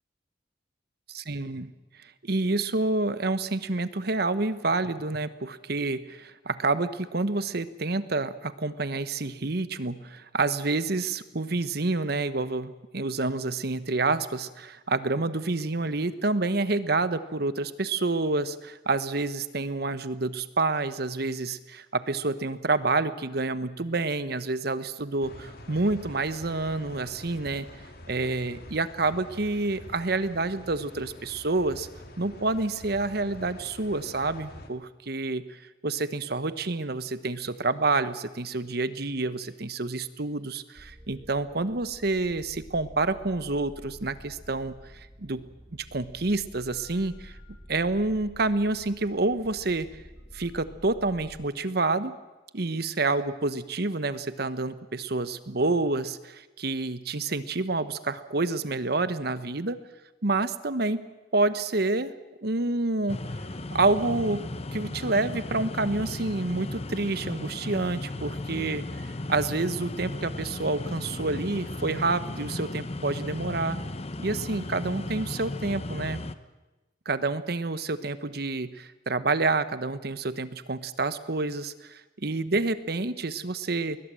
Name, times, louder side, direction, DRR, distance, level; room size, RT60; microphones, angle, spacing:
voice 1, 1.1-1.7 2.2-27.7 28.1-31.9 32.2-44.7 45.2-45.4 45.7-47.3 47.7-49.9 50.3-52.1 52.5-59.8 60.2-61.0 61.3-62.1 62.4-63.4 63.7-64.4 64.7-68.8 69.3-73.8 74.2-76.2 77.1-84.0, right 3 dB, 60° right, 13 dB, 1.1 m, -28 dB
sound 1, 25.2-34.7, left 1 dB, 55° left, 2.4 m, -46 dB
sound 2, 40.8-51.5, equal, 20° right, 2.5 m, -49 dB
sound 3, 63.1-76.3, left 2 dB, 35° left, 1.0 m, -35 dB
21.0 x 21.0 x 7.7 m, 1.1 s
head